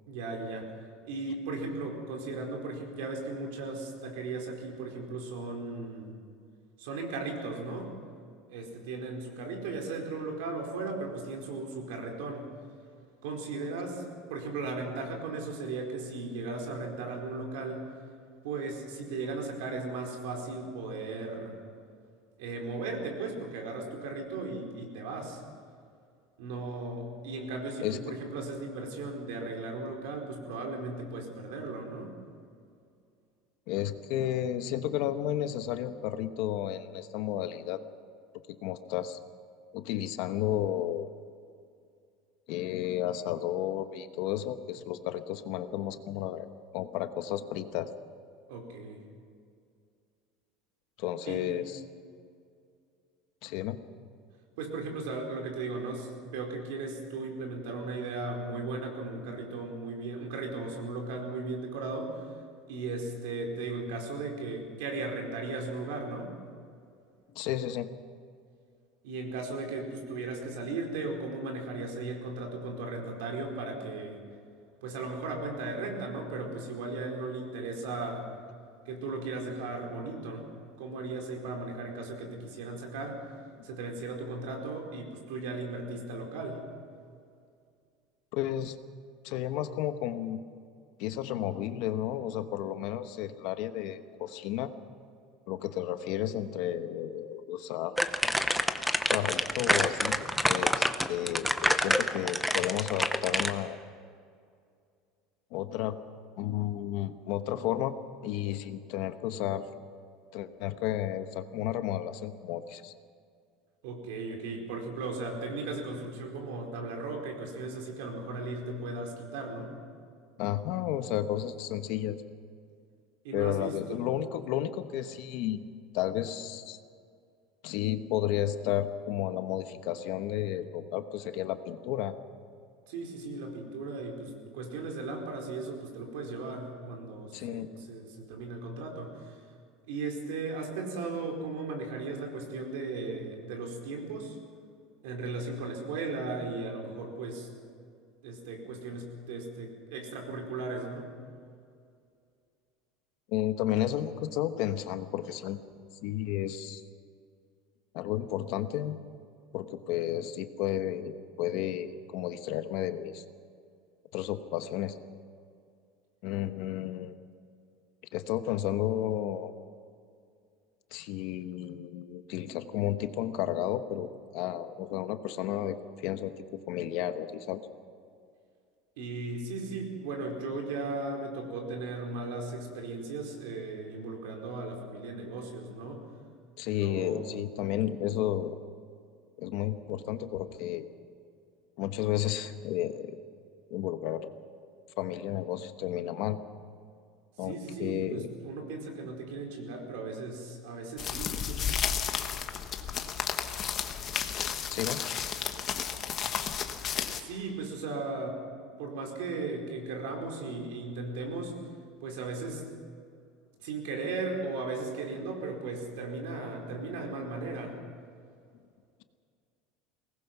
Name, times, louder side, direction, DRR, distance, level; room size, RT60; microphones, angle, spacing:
voice 1, 0.1-0.7 1.0-6.2 6.8-7.9 8.5-12.5 13.2-14.0 14.3-17.9 18.4-21.6 22.4-25.4 26.4-32.1 48.5-49.0 51.3-51.6 54.6-62.3 62.7-66.4 69.0-74.2 74.8-78.3 78.8-80.5 80.8-83.2 83.6-86.7 113.8-119.8 123.2-123.8 132.9-139.4 139.9-144.4 145.0-147.5 148.2-151.1 179.0-186.0 186.7-187.4 197.4-201.6 207.1-208.4 208.8-211.5 212.0-212.6 213.6-217.8, right 3 dB, 80° right, 1 dB, 4.5 m, -36 dB
voice 2, 33.7-37.8 38.5-39.2 39.7-41.1 42.5-46.5 46.7-47.9 51.0-51.8 53.4-53.8 67.3-67.9 88.3-88.8 89.2-90.4 91.0-94.7 95.5-97.9 99.1-103.8 105.5-106.0 106.4-108.0 108.2-109.7 110.3-112.9 120.4-122.2 123.3-126.8 127.6-132.1 137.3-137.7 153.3-155.6 156.0-156.8 157.9-159.0 159.5-163.2 164.1-165.0 166.2-167.1 168.1-169.5 170.9-176.3 176.7-177.6 186.6-188.6 189.4-190.9 191.8-193.2 193.7-194.3 195.0-196.4 197.4-198.3 204.7-205.0, left 12 dB, 55° left, 10 dB, 1.1 m, -32 dB
sound 1, 98.0-103.5, equal, ahead, 0.6 m, -27 dB
sound 2, 201.0-207.2, left 8 dB, 25° left, 1.1 m, -32 dB
23.0 x 19.5 x 6.0 m, 2.3 s
cardioid pair, 180°, 0 cm